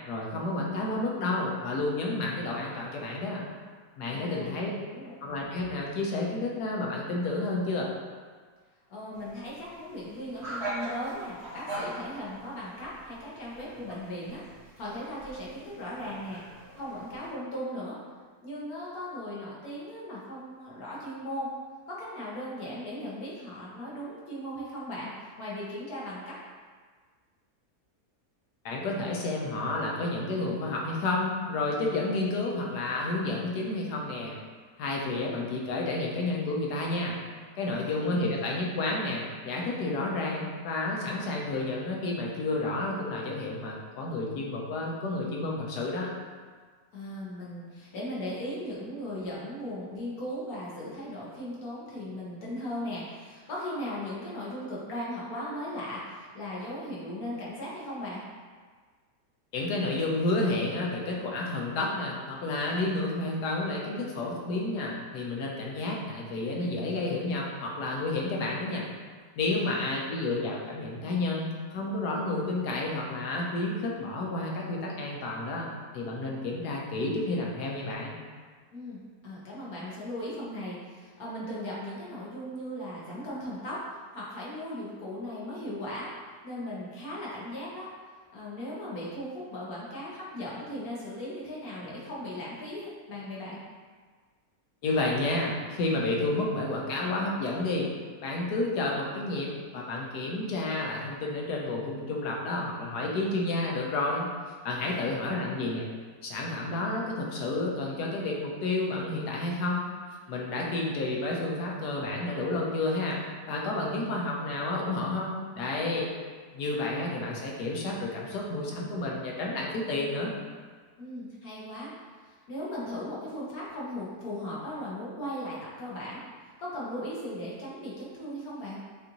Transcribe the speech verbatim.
rồi không có quảng cáo quá mức đâu, mà luôn nhấn mạnh cái độ an toàn cho bạn đó. Bạn đã từng thấy hoặc là trang nào chia sẻ kiến thức á mà bạn tin tưởng hơn chưa? Ờ, mình thấy các huấn luyện viên ở trung tâm lớn nè, bác sĩ thể hình có bằng cấp hay các trang web của bệnh viện á, họ thể thao chia sẻ kiến thức rõ ràng nè, không quảng cáo lung tung nữa. Nhưng á, có người nổi tiếng á, mà không rõ chuyên môn, có cách nào đơn giản để nhận biết họ nói đúng chuyên môn hay không bạn? Ngoài việc kiểm tra bằng cấp. Bạn có thể xem họ là có những cái nguồn khoa học hay không, rồi trích dẫn nghiên cứu hoặc là hướng dẫn chính hay không nè. Thay vì á, bạn chỉ kể trải nghiệm cá nhân của người ta nha. Cái nội dung á thì nó phải nhất quán nè, giải thích thì rõ ràng và sẵn sàng thừa nhận á khi mà chưa rõ cũng là dấu hiệu mà có người chuyên mục á, có người chuyên môn thật sự đó. À, mình để mình để ý những người dẫn nguồn nghiên cứu và giữ thái độ khiêm tốn thì mình tin hơn nè. Có khi nào những cái nội dung cực đoan hoặc quá mới lạ là dấu hiệu nên cảnh giác hay không bạn? Những cái nội dung hứa hẹn á, về kết quả thần tốc nè, hoặc là đi ngược hoàn toàn với lại kiến thức phổ biến nha, thì mình nên cảnh giác tại vì á, nó dễ gây hiểu nhầm hoặc là nguy hiểm cho bạn đó nha. Nếu mà cái dựa vào cảm nhận cá nhân, không có rõ nguồn tin cậy hoặc là khuyến khích bỏ qua các quy tắc an toàn đó, thì bạn nên kiểm tra kỹ trước khi làm theo nha bạn. Ừm, à, cảm ơn bạn, mình sẽ lưu ý phần này. Ờ, mình từng gặp những cái nội dung như là giảm cân thần tốc hoặc phải mua dụng cụ này mới hiệu quả nên mình khá là cảnh giác đó. Ờ, nếu mà bị thu hút bởi quảng cáo hấp dẫn thì nên xử lý như thế nào để không bị lãng phí bạn bè bạn? Như vậy nha, khi mà bị thu hút bởi quảng cáo quá hấp dẫn đi, bạn cứ chờ một cái nhịp và bạn kiểm tra lại thông tin ở trên nguồn thông tin trung lập đó hoặc là hỏi ý kiến chuyên gia là được rồi. Bạn hãy tự hỏi là gì nè, sản phẩm đó nó có thực sự cần cho cái việc mục tiêu bạn hiện tại hay không? Mình đã kiên trì với phương pháp cơ bản đã đủ lâu chưa ha? Và có bằng chứng khoa học nào á ủng hộ không? Đây, như vậy á thì bạn sẽ kiểm soát được cảm xúc mua sắm của mình và tránh lãng phí tiền nữa. Ừm, hay quá. Nếu mình thử một cái phương pháp không phù phù hợp á, rồi muốn quay lại tập cơ bản, có cần lưu ý gì để tránh bị chấn thương hay không bạn?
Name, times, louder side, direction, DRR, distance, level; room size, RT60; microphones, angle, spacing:
voice 1, 0.1-3.5 4.0-4.7 5.2-7.9 28.6-34.4 34.8-37.2 37.6-46.1 59.5-68.8 69.4-75.7 75.9-78.2 94.8-97.9 98.2-104.3 104.6-105.8 106.2-109.9 110.3-113.2 113.5-116.1 116.5-120.3, left 2 dB, 90° left, -2 dB, 1.3 m, -30 dB
voice 2, 4.1-5.1 8.9-16.4 16.7-18.0 18.4-21.5 21.9-26.4 37.7-38.3 46.9-58.2 69.5-69.9 78.7-86.1 86.4-87.9 88.3-93.6 104.8-105.4 121.0-121.9 122.3-126.2 126.6-128.8, left 1 dB, 65° left, -6 dB, 1.5 m, -38 dB
sound 1, 9.1-17.3, right 1 dB, 45° right, 1.3 m, -41 dB
6.3 x 2.5 x 3.0 m, 1.5 s
omnidirectional pair, 1.7 m